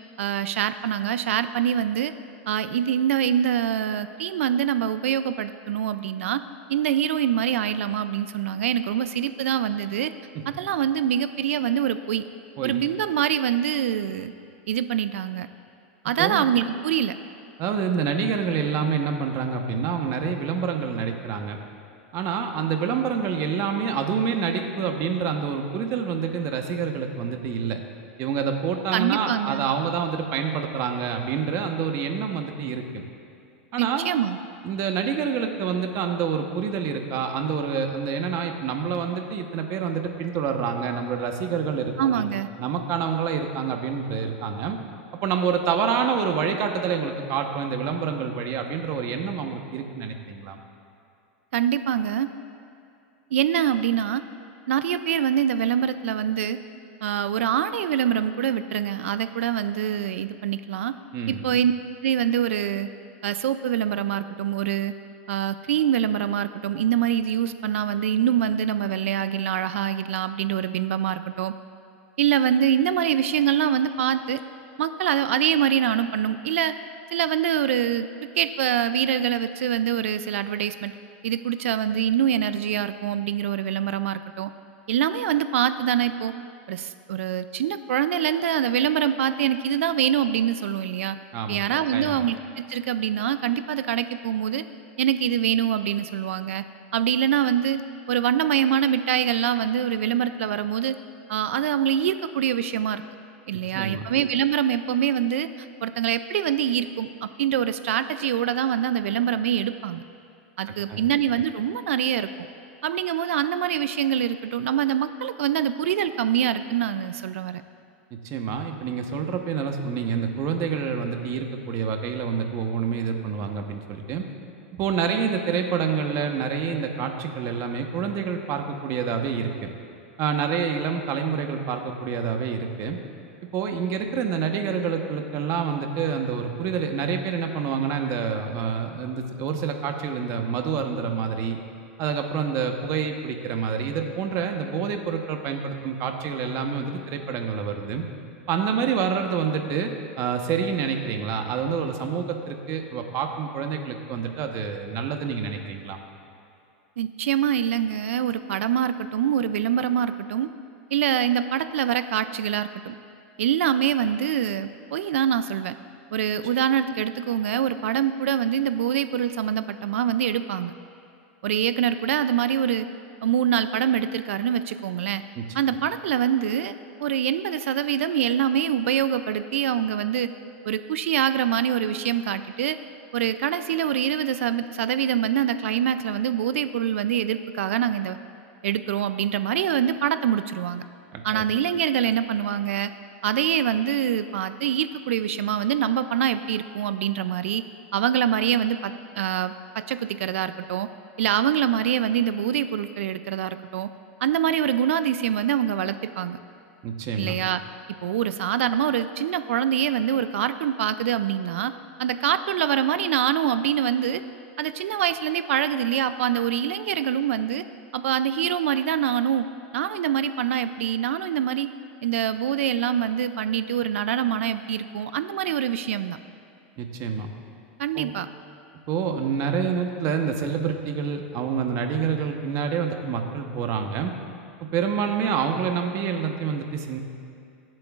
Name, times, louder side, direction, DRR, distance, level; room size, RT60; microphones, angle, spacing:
voice 1, 0.2-2.1 2.5-6.4 6.7-10.1 10.5-12.2 12.6-14.3 14.7-15.5 16.0-17.1 28.9-29.7 33.8-34.4 42.0-42.5 51.5-52.3 53.3-54.2 54.7-56.6 57.0-60.9 61.3-61.7 62.0-62.9 63.2-64.9 65.3-71.5 72.2-74.4 74.8-76.8 77.1-78.1 78.4-80.9 81.2-84.5 84.9-86.3 86.7-91.2 91.5-92.4 92.7-94.6 95.0-96.6 96.9-97.8 98.1-101.0 101.3-103.0 103.5-105.5 105.8-110.0 110.6-112.3 112.8-117.6 157.0-160.5 160.9-162.9 163.4-165.7 166.1-170.7 171.4-172.9 173.2-175.2 175.5-176.7 177.0-180.3 180.6-182.8 183.1-188.2 188.6-190.8 191.2-192.9 193.2-197.6 197.9-200.9 201.2-203.9 204.2-206.4 207.2-207.6 208.0-211.7 212.0-214.2 214.6-217.6 217.9-219.5 219.7-221.7 222.0-226.2 227.8-228.3, right 10 dB, 85° right, 12 dB, 0.4 m, -24 dB
voice 2, 17.6-21.6 22.1-27.8 28.2-33.0 33.7-34.1 34.6-42.2 42.6-44.8 45.2-50.6 61.1-61.5 91.3-91.6 91.9-92.2 103.7-104.0 110.9-111.0 118.2-124.3 124.7-129.7 130.2-133.0 133.5-141.6 142.0-148.0 148.5-156.0 175.4-175.5 191.1-191.5 206.8-207.4 226.8-227.3 227.9-228.1 228.9-234.1 234.7-237.0, right 7 dB, 45° right, 5 dB, 1.0 m, -27 dB
22.0 x 7.6 x 2.4 m, 2.5 s
supercardioid pair, 120°, 7 cm